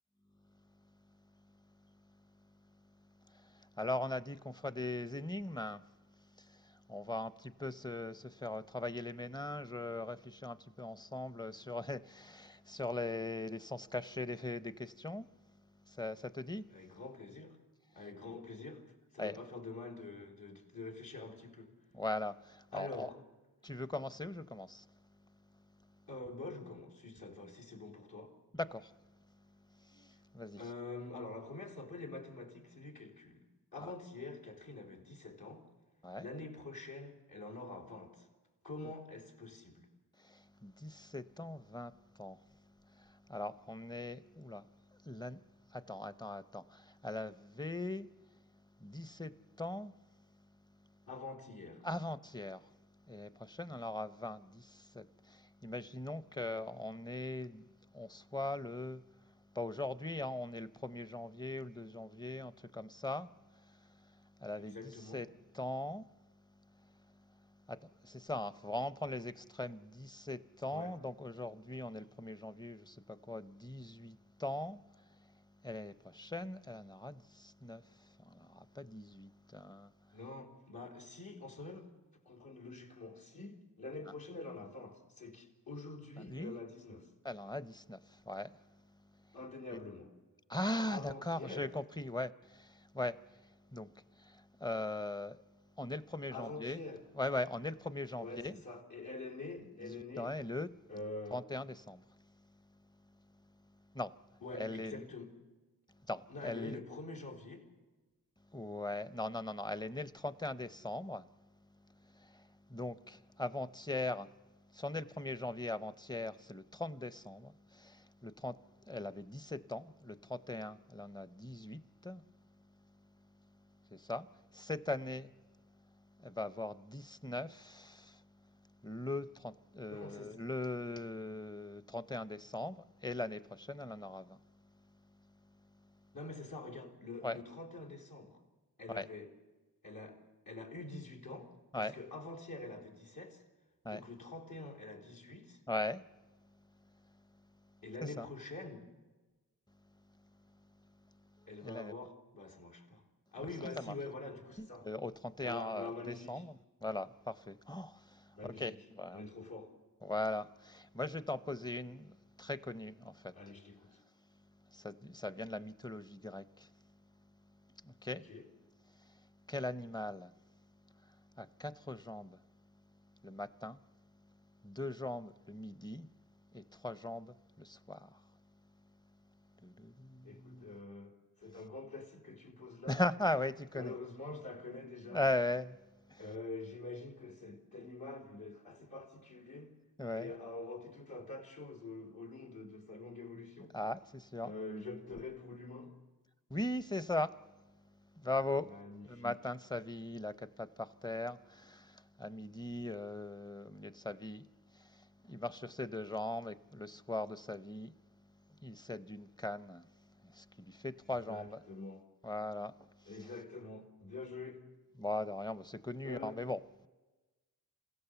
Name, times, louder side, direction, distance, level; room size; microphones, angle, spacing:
voice 1, 3.3-5.8 6.4-15.3 15.9-16.7 19.2-19.4 21.9-23.1 23.6-24.9 28.5-28.9 29.8-30.6 36.0-36.3 38.8-38.9 40.2-42.5 42.9-45.4 45.7-48.1 48.8-49.9 51.8-52.7 53.1-59.0 59.5-65.3 65.5-66.1 67.7-75.2 75.6-79.9 86.2-86.6 87.2-88.6 89.7-89.8 90.5-95.4 95.8-96.8 97.1-98.6 99.8-100.7 101.3-102.1 103.9-104.1 104.5-105.1 106.1-106.8 108.5-111.3 112.1-114.3 114.7-122.2 123.9-125.3 126.2-128.3 128.8-134.4 137.2-137.4 138.9-139.1 141.7-141.9 143.8-144.0 145.7-146.1 148.0-148.3 151.4-151.9 153.8-153.9 154.6-156.5 156.8-159.2 160.0-163.3 164.7-166.7 167.8-168.3 168.9-170.3 171.0-172.4 173.2-173.8 174.6-176.1 176.5-178.3 179.6-180.8 182.9-183.9 185.1-185.8 186.1-186.3 190.0-190.3 193.7-194.5 196.5-197.4 198.1-198.7 199.0-207.9 208.6-209.9 210.2-211.6 212.2-213.1 215.0-216.6, left 2 dB, 10° left, 0.7 m, -40 dB
voice 2, 16.7-17.6 18.0-18.8 19.1-21.8 22.7-23.2 26.1-28.3 30.6-33.4 33.7-35.7 36.2-38.3 38.6-39.9 51.1-51.8 64.7-65.2 70.7-70.9 80.1-81.9 82.3-87.1 89.3-90.1 90.9-91.7 96.3-97.0 98.2-100.3 100.9-101.4 104.4-105.4 106.3-107.7 129.9-130.4 136.1-138.4 138.8-139.3 139.8-140.2 140.5-141.5 141.7-143.4 143.9-145.6 147.8-148.9 151.5-153.0 153.3-154.9 155.4-156.4 158.3-158.8 159.1-159.7 163.3-164.0 168.1-168.5 180.2-183.0 183.7-185.2 186.2-189.7 190.1-193.8 194.4-196.0 198.7-199.3 211.3-212.0 213.1-214.6 216.0-216.4, left 3 dB, 75° left, 4.1 m, -46 dB
27.5 x 16.5 x 7.0 m
cardioid pair, 45°, 36 cm